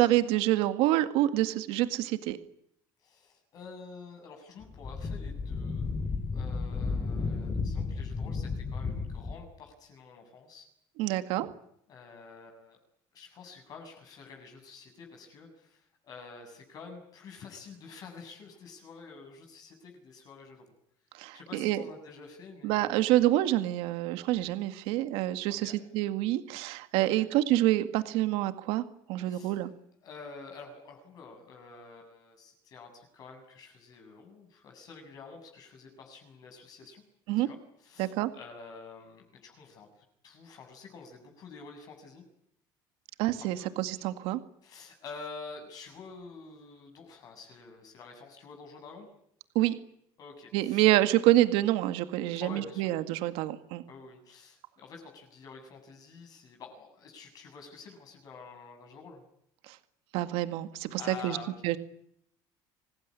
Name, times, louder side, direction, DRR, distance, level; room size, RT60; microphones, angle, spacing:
voice 1, 0.0-2.4 11.0-11.5 21.2-21.8 22.6-28.8 29.1-29.7 37.3-37.5 38.0-38.3 43.2-44.4 49.6-49.7 50.5-53.8 59.7-59.8 60.1-61.4 61.6-61.8, right 15 dB, 75° right, 10 dB, 2.0 m, -27 dB
voice 2, 3.0-5.9 6.3-10.7 11.9-12.8 13.1-20.6 21.1-22.9 25.5-25.8 27.0-27.3 29.2-29.7 30.0-37.0 37.4-42.2 43.4-43.7 44.6-49.1 50.2-50.9 52.4-52.9 53.9-59.2 61.0-61.5, left 4 dB, 40° left, 3 dB, 7.3 m, -48 dB
Wind, 4.6-9.4, left 4 dB, 25° left, 4.5 m, -33 dB
26.0 x 19.5 x 9.9 m, 0.72 s
cardioid pair, 165°, 10 cm